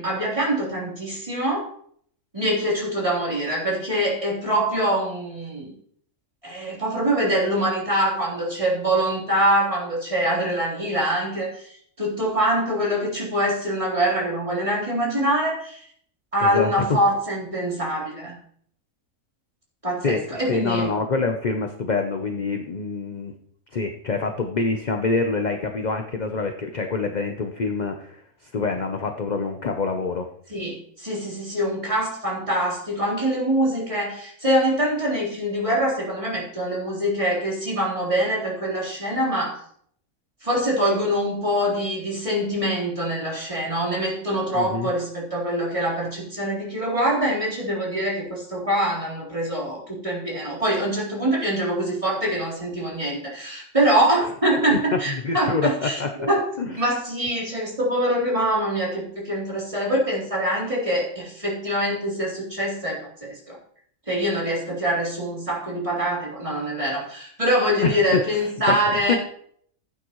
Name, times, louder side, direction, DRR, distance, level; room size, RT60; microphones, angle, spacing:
voice 1, 0.0-1.7 2.3-5.7 6.4-15.8 16.3-18.4 19.8-20.9 30.5-39.6 40.4-56.0 56.3-56.5 56.8-63.6 64.1-69.2, right 1 dB, 20° right, -5 dB, 3.9 m, -24 dB
voice 2, 16.4-16.7 20.0-20.2 20.5-23.3 23.7-28.2 28.5-30.3 44.5-44.9 54.7-56.1 56.6-56.7 67.8-68.2 68.7-68.8 69.1-69.2, left 4 dB, 40° left, 5 dB, 0.8 m, -25 dB
15.5 x 8.8 x 3.1 m, 0.63 s
omnidirectional pair, 1.5 m